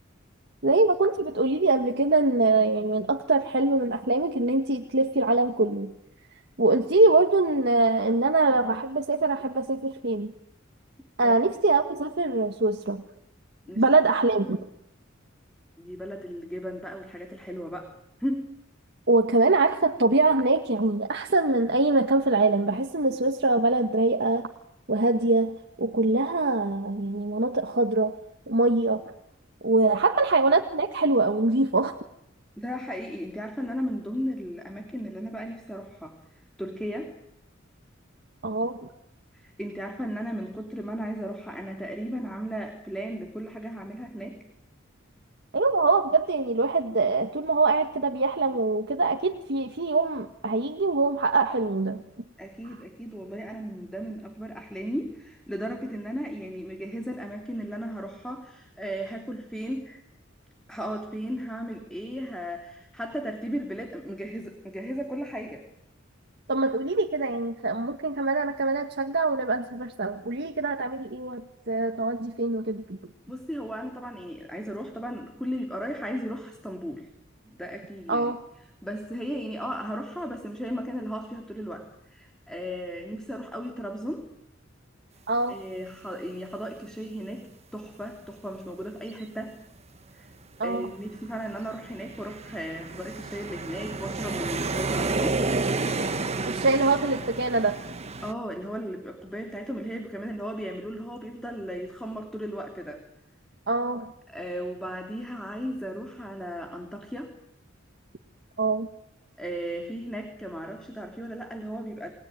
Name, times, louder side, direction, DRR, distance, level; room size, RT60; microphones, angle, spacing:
voice 1, 0.6-5.9 6.6-10.3 11.2-13.0 13.8-14.6 19.1-24.5 24.9-28.2 28.5-29.0 29.6-32.0 38.4-38.9 45.5-52.0 66.5-73.0 78.1-78.4 85.3-85.6 90.6-90.9 96.5-97.8 103.7-104.1 108.6-108.9, right 3 dB, 60° right, 3 dB, 1.7 m, -23 dB
voice 2, 15.8-17.9 18.2-18.5 29.9-30.0 32.6-36.2 36.6-37.1 39.3-44.4 52.4-60.0 60.7-65.6 73.3-77.1 77.4-78.3 78.8-84.3 85.5-89.6 90.1-90.3 90.6-95.4 98.2-103.0 104.3-107.3 109.4-112.1, equal, 5° left, 3 dB, 3.1 m, -35 dB
sound 1, 90.3-90.4 91.1-98.3, right 3 dB, 35° right, 1.1 m, -30 dB
29.5 x 20.0 x 9.2 m, 0.80 s
head